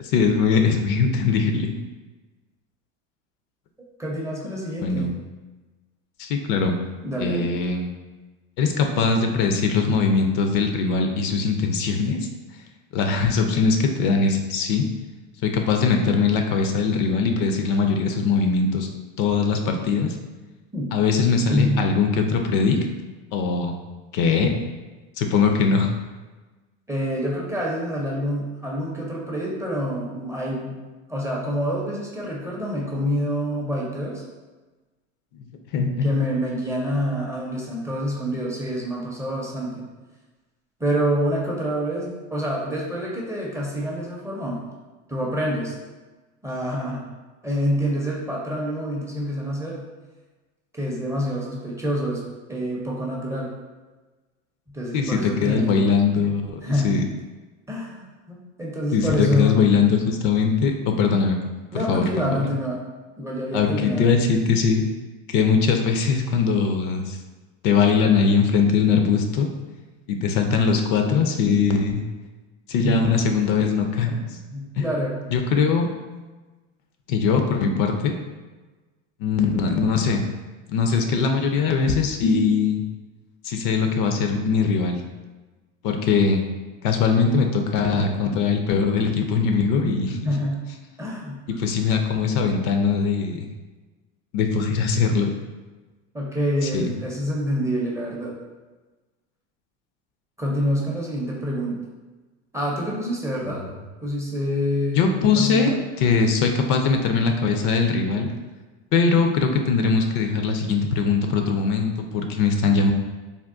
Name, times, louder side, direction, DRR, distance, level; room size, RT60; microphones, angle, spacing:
voice 1, 0.0-1.7 4.8-5.1 6.2-6.8 7.2-7.9 8.6-12.3 12.9-14.9 15.4-18.9 19.2-20.2 20.9-22.8 23.3-23.8 24.1-24.5 25.2-25.9 35.7-36.1 54.9-57.0 58.9-61.4 61.9-62.0 63.5-64.8 65.3-67.2 67.6-69.5 70.1-72.0 72.7-74.2 74.8-74.9 75.3-75.9 77.1-78.1 79.2-80.2 80.7-82.8 83.4-85.0 85.8-86.4 86.8-90.3 91.6-93.5 94.3-95.3 96.7-96.9 103.5-103.6 105.0-105.7 106.0-108.3 108.9-112.9, left 5 dB, 55° left, 4 dB, 0.5 m, -21 dB
voice 2, 4.0-5.1 7.0-7.5 20.7-20.9 21.5-21.8 26.9-30.8 31.1-34.2 36.0-39.8 40.8-44.6 45.1-45.7 46.4-47.1 47.4-49.9 50.7-52.2 52.5-53.5 54.7-55.9 56.6-56.9 57.7-59.7 61.7-62.8 63.2-64.1 72.8-73.0 74.1-75.2 90.2-90.6 91.0-91.4 96.1-98.4 100.4-101.8 102.5-103.6 104.0-105.0 105.3-105.8, equal, 10° right, -4 dB, 0.4 m, -26 dB
3.5 x 2.2 x 2.4 m, 1.2 s
supercardioid pair, 100°, 37 cm